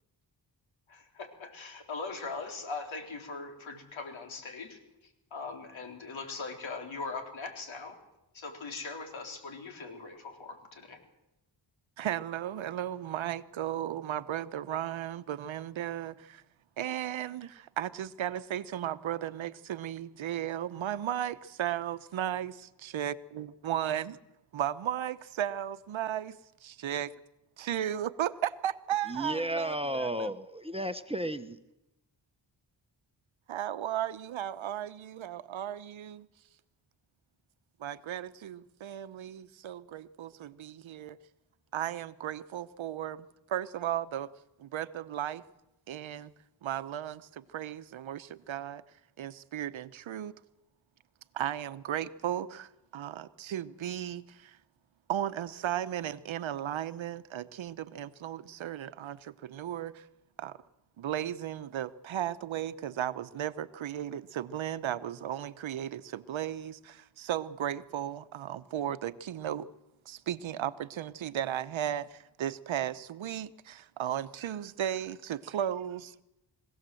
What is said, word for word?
Hello, Travis. Uh, thank you for, for coming on stage. Um, and it looks like uh, you are up next now. So please share with us, what are you feeling grateful for today? Hello, hello, Michael, my brother Ron, Belinda. And I just got to say to my brother next to me, Dale, my mic sounds nice. Check one. My mic sounds nice. Check two. Yo, that's crazy. How are you? How are you? How are you? My gratitude family, so grateful to be here. I am grateful for, first of all, the breath of life in my lungs to praise and worship God in spirit and truth. I am grateful uh, to be on assignment and in alignment, a kingdom influencer and an entrepreneur, uh, blazing the pathway because I was never created to blend. I was only created to blaze. So grateful um, for the keynote speaking opportunity that I had this past week on Tuesday to close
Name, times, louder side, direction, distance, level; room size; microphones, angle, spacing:
voice 1, 0.9-8.0 8.3-11.0, left 4 dB, 80° left, 3.9 m, -41 dB
voice 2, 12.0-16.4 16.8-24.2 24.5-26.3 26.6-27.1 27.6-30.3 33.5-36.3 37.8-41.2 41.7-44.3 44.6-45.4 45.9-46.3 46.6-48.8 49.2-50.3 51.3-54.6 55.1-60.1 60.4-60.6 61.0-69.7 70.1-76.2, right 11 dB, 85° right, 0.9 m, -35 dB
voice 3, 29.1-31.6, right 1 dB, 10° right, 1.0 m, -33 dB
23.0 x 16.5 x 7.7 m
cardioid pair, 60°, 46 cm